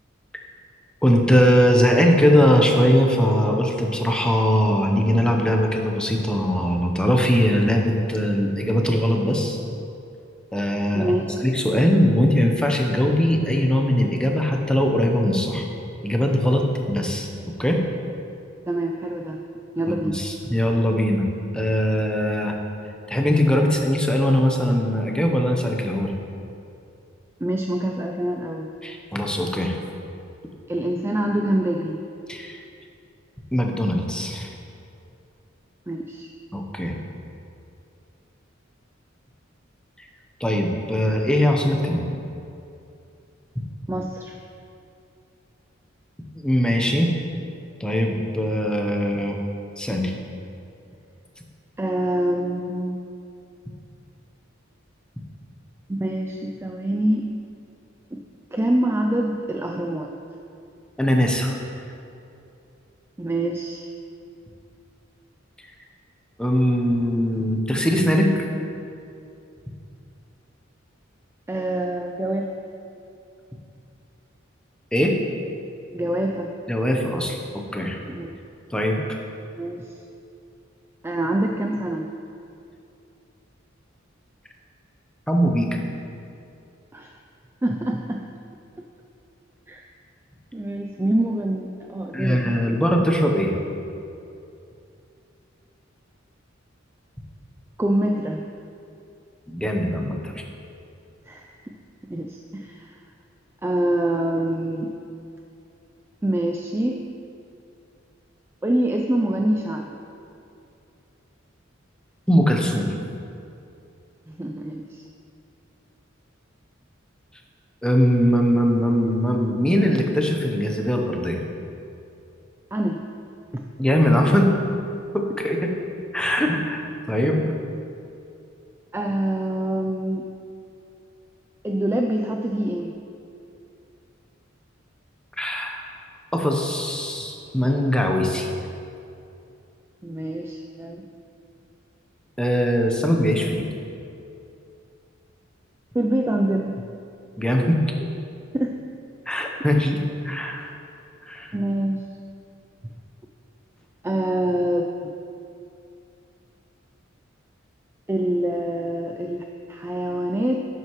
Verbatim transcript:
كنت زهقان كده شوية فقلت بصراحة نيجي نلعب لعبة كده بسيطة. لو تعرفي لعبة الإجابات الغلط بس. آه، أنا ماشي. هسألك سؤال وأنت ما ينفعش تجاوبي أي نوع من الإجابة حتى لو قريبة من الصح. إجابات غلط بس، أوكي؟ تمام، حلو ده. يلا بينا. خلاص يلا بينا. أه... تحبي أنت تجربي تسألني سؤال وأنا مثلا أجاوب ولا أنا أسألك الأول؟ ماشي، ممكن أسألك أنا الأول. خلاص أوكي. الإنسان عنده كام رجل؟ ماكدونالدز. ماشي. أوكي. طيب، آه، إيه هي عاصمة كندا؟ مصر. ماشي. طيب، آه، ثانية. أم... ماشي، ثواني. كم عدد الأهرامات؟ أنا ناسا. ماشي. أم، تغسلي أسنانك؟ أه... جوافة. إيه؟ جوافة. جوافة أصلا، أوكي. مم. طيب. ماشي. أه... عندك كام سنة؟ حمو بيك. ماشي، مين مغني؟ اه دورك. آه، البقرة بتشرب إيه؟ كمثرى. جامد عامة. ماشي. أم... ماشي. قولي اسم مغني شعبي. أم كلثوم. ماشي. أم، أم، أم، أم، أم، مين اللي اكتشف الجاذبية الأرضية؟ أنا. جامد عامة. أوكي. طيب. أم... الدولاب بيتحط فيه إيه؟ قفص منجعويسي. ماشي، حلو. آه، السمك بيعيش فين؟ في البيت عندنا. جامد. ماشي. ماشي. أم... ال- الحيوانات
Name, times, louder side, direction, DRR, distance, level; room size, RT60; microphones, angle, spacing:
voice 1, 1.0-9.6 10.5-11.1 11.4-15.6 16.0-17.3 17.6-17.8 19.9-21.3 21.5-22.6 23.1-26.1 28.8-29.8 32.3-32.6 33.5-34.5 36.5-37.0 40.0-40.1 40.4-42.1 46.3-47.1 47.8-49.4 49.8-50.1 61.0-61.5 66.4-68.3 74.9-75.2 76.7-78.0 78.7-79.2 85.3-85.8 92.1-93.5 99.5-100.3 112.3-112.9 117.8-121.4 123.8-124.5 125.1-125.7 126.1-126.8 127.1-127.5 135.4-135.8 136.3-138.5 142.4-143.7 147.4-147.8 149.3-150.7 151.2-151.5, equal, 5° left, 1 dB, 0.8 m, -21 dB
voice 2, 10.9-11.4 18.7-19.4 19.8-20.2 27.4-28.7 30.7-32.0 35.9-36.3 43.9-44.4 51.8-53.0 55.9-57.3 58.1-58.2 58.5-60.1 63.2-63.9 71.5-72.5 75.9-76.5 78.1-78.3 79.0-79.2 79.5-79.9 81.0-82.0 86.9-87.1 87.6-88.3 89.7-89.8 90.5-92.4 92.7-92.8 97.8-98.4 101.3-101.5 102.0-102.9 103.6-104.9 106.2-107.0 108.6-109.9 114.3-115.0 122.7-123.0 128.9-130.3 131.6-132.9 140.0-141.1 145.9-146.8 148.5-148.8 151.5-152.1 154.0-155.1 158.1-160.6, right 1 dB, 10° right, 2 dB, 0.3 m, -25 dB
11.5 x 7.7 x 3.1 m, 2.6 s
head